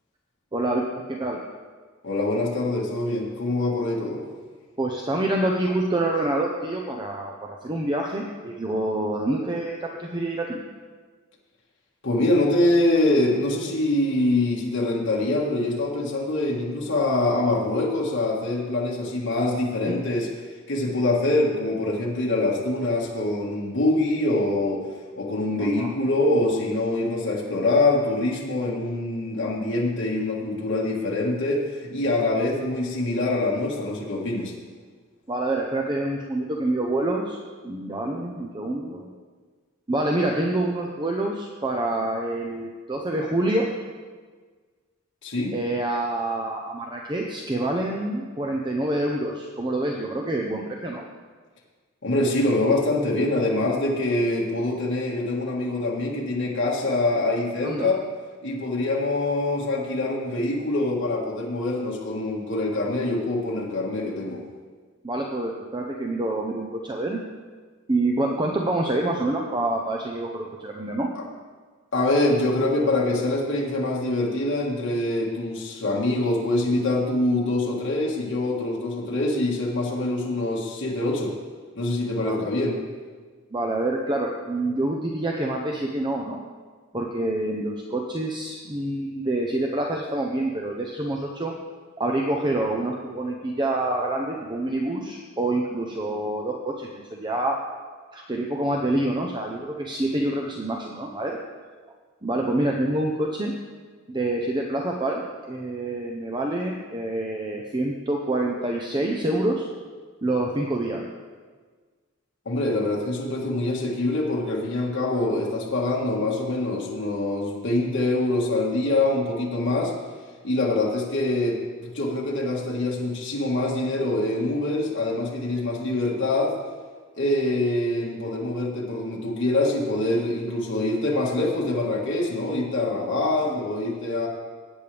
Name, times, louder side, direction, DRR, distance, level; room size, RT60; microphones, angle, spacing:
voice 1, 0.5-1.4 4.8-10.6 19.8-19.9 25.6-25.9 35.3-39.1 39.9-43.7 45.5-51.0 57.6-57.9 65.0-67.2 67.9-71.1 82.2-82.5 83.5-86.4 86.9-91.5 92.0-97.6 98.1-101.4 102.2-103.6 104.1-109.7 110.2-111.1 133.4-133.6, right 1 dB, 20° right, 0 dB, 0.8 m, -27 dB
voice 2, 2.0-4.2 12.0-20.3 20.7-24.8 25.1-34.5 45.2-45.5 52.0-58.1 58.4-64.4 71.2-71.3 71.9-81.3 81.8-82.8 112.5-119.9 120.4-126.6 127.2-134.3, left 2 dB, 60° left, -3 dB, 1.8 m, -24 dB
17.5 x 8.9 x 3.4 m, 1.5 s
head